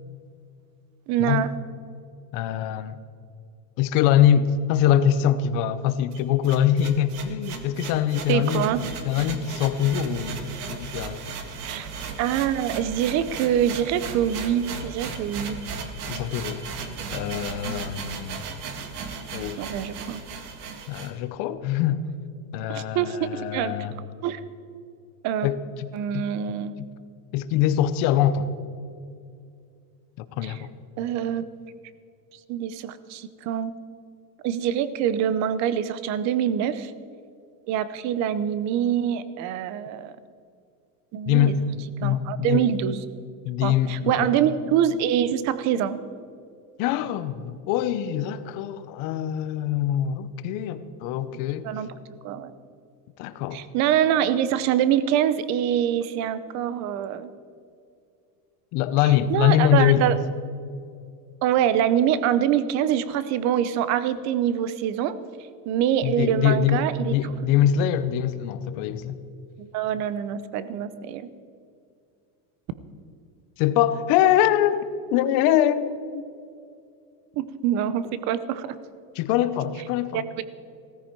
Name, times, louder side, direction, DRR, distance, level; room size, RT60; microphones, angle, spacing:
voice 1, 1.1-1.5 8.3-8.9 11.6-11.9 12.2-15.6 19.6-20.2 22.7-23.7 24.2-24.4 25.2-25.5 25.9-26.8 30.4-30.6 31.0-31.4 32.5-33.7 34.4-36.9 37.7-40.1 41.1-41.5 42.0-43.0 43.6-46.0 51.6-51.9 52.2-52.5 53.5-57.3 59.0-60.2 61.4-65.2 65.7-67.3 69.6-71.3 77.4-78.7 80.1-80.4, right 10 dB, 35° right, 15 dB, 0.7 m, -25 dB
voice 2, 2.3-3.0 3.8-11.3 16.1-16.6 17.1-18.4 19.3-19.7 20.9-22.0 22.5-23.9 25.4-25.6 26.1-26.2 27.3-28.5 30.2-30.6 41.3-41.7 42.0-42.6 43.4-44.3 46.8-51.7 53.2-53.6 58.7-60.2 66.0-69.2 73.6-76.2 79.1-80.3, left 10 dB, 40° left, 13 dB, 0.8 m, -23 dB
sound 1, 6.1-21.1, right 5 dB, 65° right, 1.9 m, -36 dB
17.0 x 14.5 x 4.6 m, 2.4 s
supercardioid pair, 155°, 48 cm